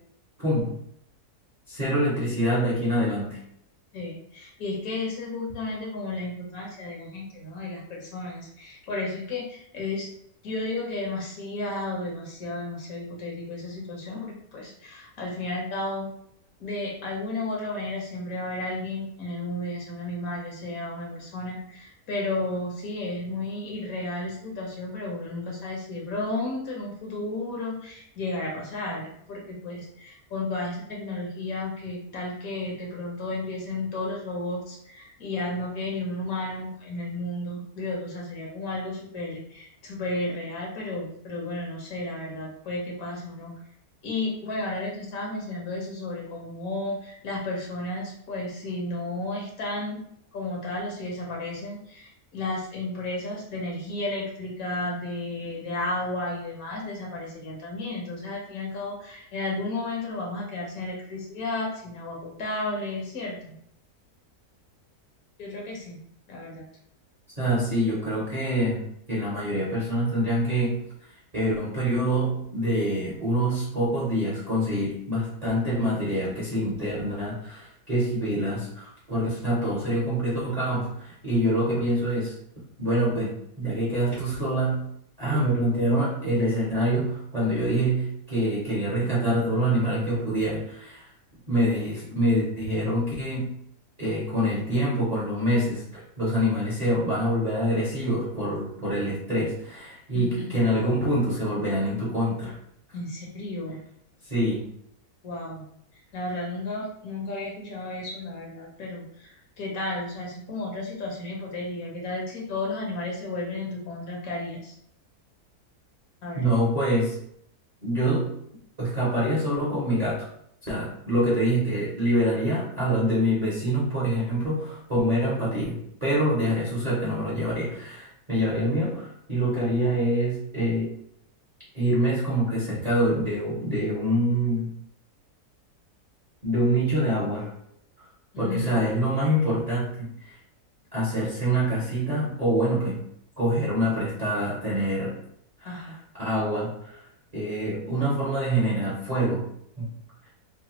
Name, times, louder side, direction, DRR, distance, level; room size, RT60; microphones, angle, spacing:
voice 1, 0.4-0.7 1.7-3.4 67.4-68.8 69.1-70.8 71.3-82.3 82.8-84.8 85.2-91.0 91.5-93.5 94.0-102.6 104.3-104.6 116.3-117.2 117.8-118.3 118.8-120.2 120.6-130.9 131.7-134.7 136.4-137.5 138.4-140.4 140.9-143.0 143.4-145.2 145.6-147.0 147.3-149.5 149.8-149.9, equal, 35° right, -8 dB, 0.7 m, -25 dB
voice 2, 3.9-10.1 10.4-16.1 16.6-43.5 44.0-50.0 50.3-63.5 65.4-66.0 66.3-66.6 100.1-100.6 102.9-103.8 105.2-105.7 106.1-114.7 116.2-116.4 138.3-138.8 145.6-145.9, left 2 dB, 70° left, -2 dB, 1.2 m, -33 dB
3.1 x 2.2 x 2.8 m, 0.69 s
omnidirectional pair, 1.6 m